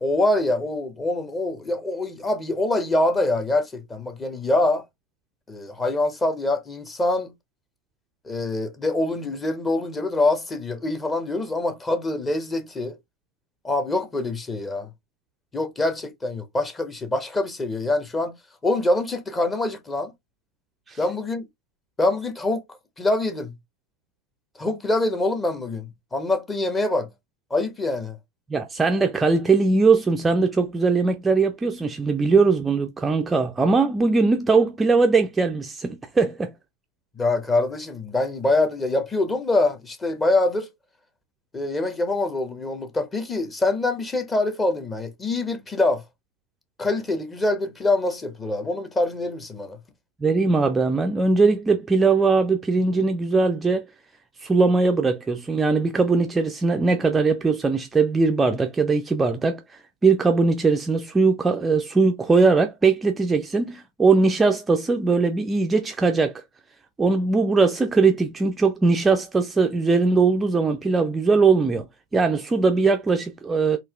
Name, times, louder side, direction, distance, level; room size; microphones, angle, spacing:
voice 1, 0.0-4.8 5.5-7.3 8.2-12.9 13.6-14.9 15.5-18.4 18.6-20.1 21.0-21.5 22.0-23.5 24.6-27.1 27.5-28.2 37.2-40.7 41.5-46.0 46.8-49.8, left 2 dB, 15° left, 0.8 m, -24 dB
voice 2, 28.5-36.5 50.2-53.8 54.4-66.3 67.0-71.8 72.1-73.8, right 4 dB, 10° right, 0.4 m, -20 dB
4.1 x 2.5 x 2.3 m
figure-of-eight pair, 90°, 0 cm